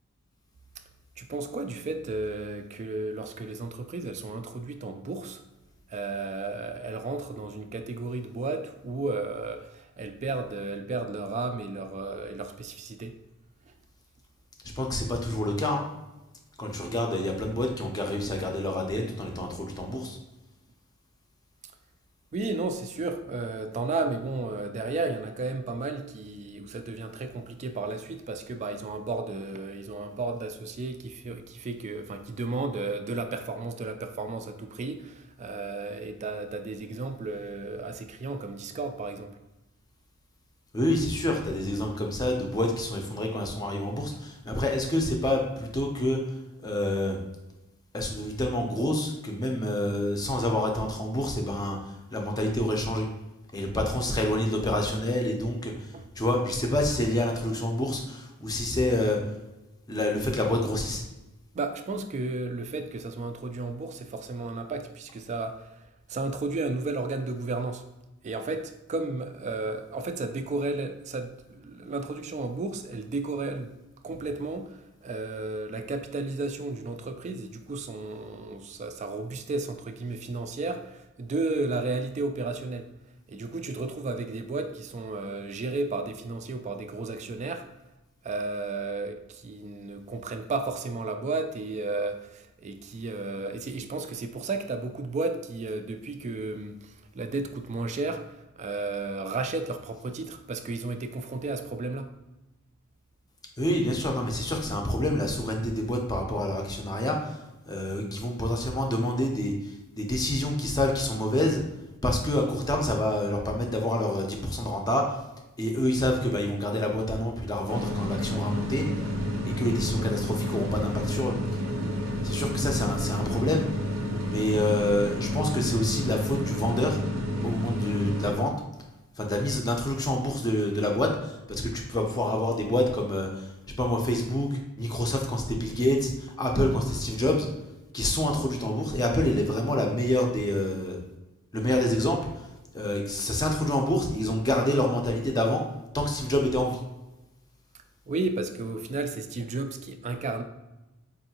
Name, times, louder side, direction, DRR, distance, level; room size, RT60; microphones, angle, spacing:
voice 1, 1.2-5.4 5.9-13.1 22.3-39.3 55.9-56.0 61.5-65.7 66.1-67.8 68.2-73.7 74.0-82.9 83.3-87.7 88.2-102.1 148.1-150.4, right 3 dB, 35° right, 8 dB, 0.3 m, -33 dB
voice 2, 14.8-15.9 16.6-20.2 40.7-46.2 46.6-47.2 47.9-51.8 52.1-53.1 53.5-55.7 56.2-59.2 59.9-61.0 103.6-107.2 107.7-109.5 110.0-111.6 112.0-115.2 115.6-118.9 119.5-121.3 122.2-123.6 124.2-127.0 127.4-128.5 129.2-133.5 133.8-137.5 137.9-141.0 141.5-142.3 142.7-145.6 145.9-146.8, left 1 dB, 20° left, 2 dB, 0.5 m, -27 dB
sound 1, 117.7-128.3, equal, 85° right, 0.7 m, -30 dB
4.5 x 2.6 x 2.8 m, 1.0 s
head